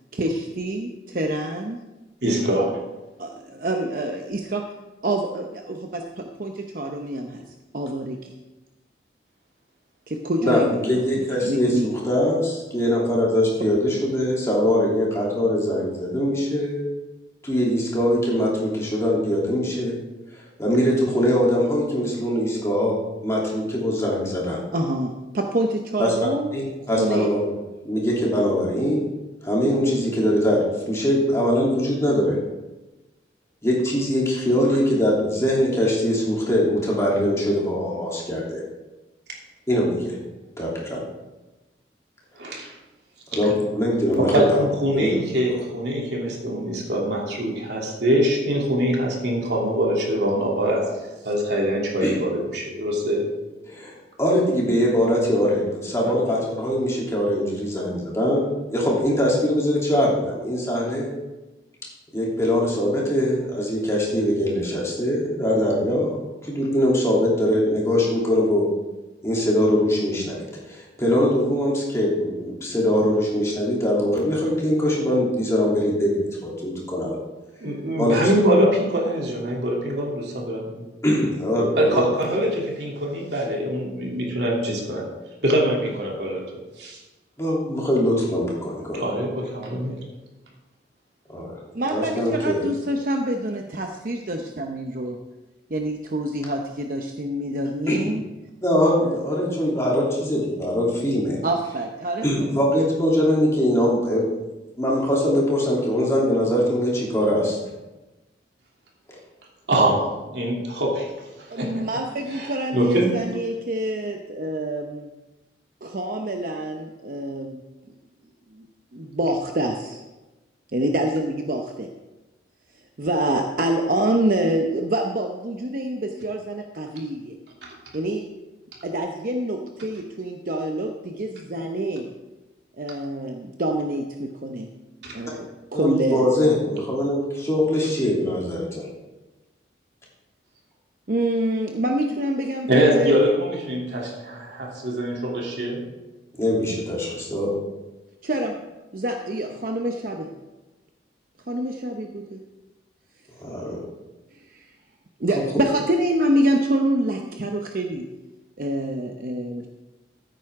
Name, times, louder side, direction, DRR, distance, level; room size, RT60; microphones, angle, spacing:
voice 1, 0.1-1.8 3.2-4.6 5.0-8.3 10.1-12.0 24.7-26.5 26.8-27.3 91.7-95.2 95.7-98.2 99.0-99.2 101.4-102.5 111.5-115.1 115.8-117.6 118.5-118.7 118.9-120.0 120.7-121.9 123.0-127.4 127.9-128.3 128.8-132.1 132.8-134.7 135.1-136.6 141.1-143.2 148.2-148.6 148.9-150.3 151.5-152.4 154.3-154.7 155.2-158.0 158.6-159.7, right 1 dB, 50° right, 3 dB, 0.8 m, -26 dB
voice 2, 2.2-2.7 34.7-34.8 42.4-42.7 44.2-50.8 51.2-53.3 56.0-56.1 77.6-80.9 81.8-85.0 85.4-86.4 86.8-87.0 88.9-90.0 109.7-110.0 110.3-111.1 111.5-111.8 112.3-113.1 127.6-127.7 135.0-135.2 142.7-145.8, right 1 dB, 70° right, -2 dB, 2.9 m, -23 dB
voice 3, 10.4-16.8 17.4-20.0 20.6-22.9 23.2-24.6 26.0-26.1 26.5-27.5 27.8-29.0 29.4-32.4 33.6-38.6 39.7-40.1 40.6-41.0 43.3-44.6 44.9-45.1 52.0-52.1 53.7-61.1 62.1-68.6 69.2-70.4 70.7-77.1 78.0-78.2 81.0-82.0 87.4-89.0 91.3-91.5 91.9-92.6 97.9-98.1 98.6-101.4 102.2-104.2 104.8-107.6 135.7-138.9 146.4-147.5 153.4-153.8, equal, 15° left, -5 dB, 3.0 m, -22 dB
15.0 x 9.2 x 3.6 m, 1.1 s
head